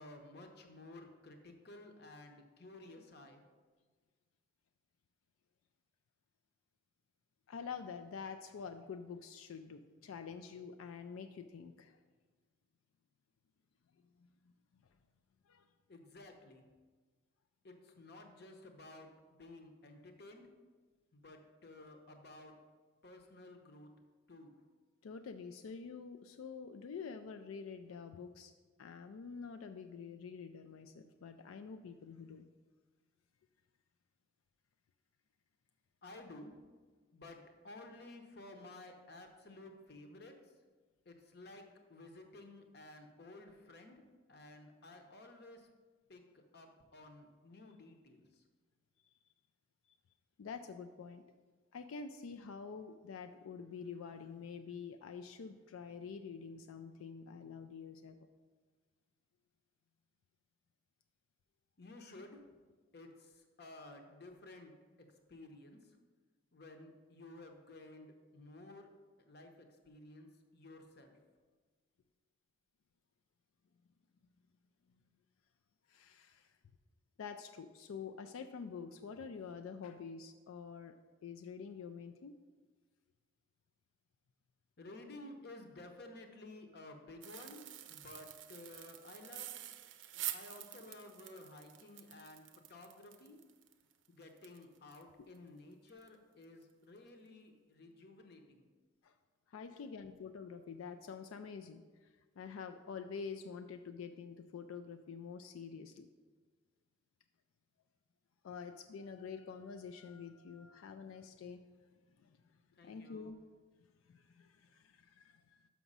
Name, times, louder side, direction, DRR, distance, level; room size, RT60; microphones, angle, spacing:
voice 1, 0.0-3.4 15.9-16.6 17.6-20.5 21.1-22.6 23.0-23.9 24.3-24.6 36.0-36.5 37.1-40.5 41.0-43.9 44.3-45.7 46.1-48.4 61.8-62.4 62.9-64.7 65.3-66.0 66.5-68.9 69.2-71.2 84.8-89.5 90.1-92.4 92.7-93.4 94.1-98.7 112.8-113.3, left 2 dB, 50° left, 5 dB, 0.8 m, -54 dB
voice 2, 7.5-12.0 14.2-14.5 15.5-15.7 25.0-28.5 28.8-32.5 50.4-51.2 51.7-58.2 75.9-76.5 77.2-81.0 81.2-82.3 99.0-99.1 99.5-102.1 102.4-106.1 108.4-111.6 112.2-112.4 112.8-113.4 114.1-115.7, left 5 dB, 90° left, 7 dB, 0.4 m, -47 dB
sound 1, 87.2-95.0 95.3-95.4 95.9-96.1 96.4-96.6, right 13 dB, 65° right, 0.5 m, -47 dB
6.1 x 5.9 x 5.4 m, 1.4 s
head